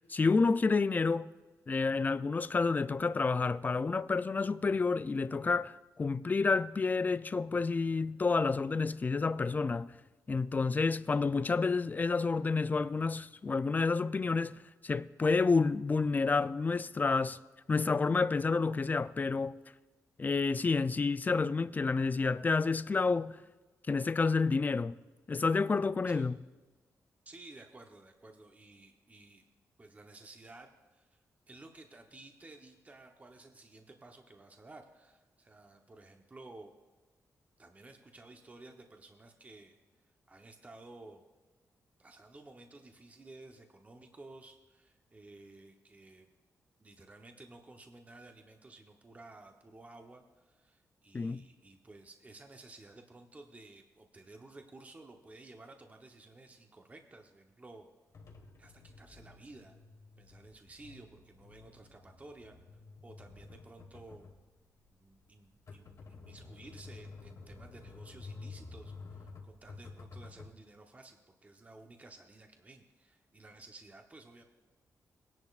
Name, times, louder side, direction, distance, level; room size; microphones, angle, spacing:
voice 1, 0.1-1.3 1.7-9.9 10.3-17.4 17.7-19.6 20.2-23.4 23.9-25.0 25.3-26.4 51.1-51.4, left 4 dB, 30° left, 0.4 m, -29 dB
voice 2, 27.2-29.4 29.8-31.2 31.5-36.7 37.6-39.8 40.3-41.3 42.0-46.3 46.8-57.9 58.6-59.8 60.2-62.6 63.0-64.3 64.9-74.4, right 2 dB, 25° right, 0.9 m, -54 dB
sound 1, 58.1-70.5, left 3 dB, 65° left, 1.5 m, -51 dB
20.5 x 10.5 x 2.4 m
cardioid pair, 100°, 6 cm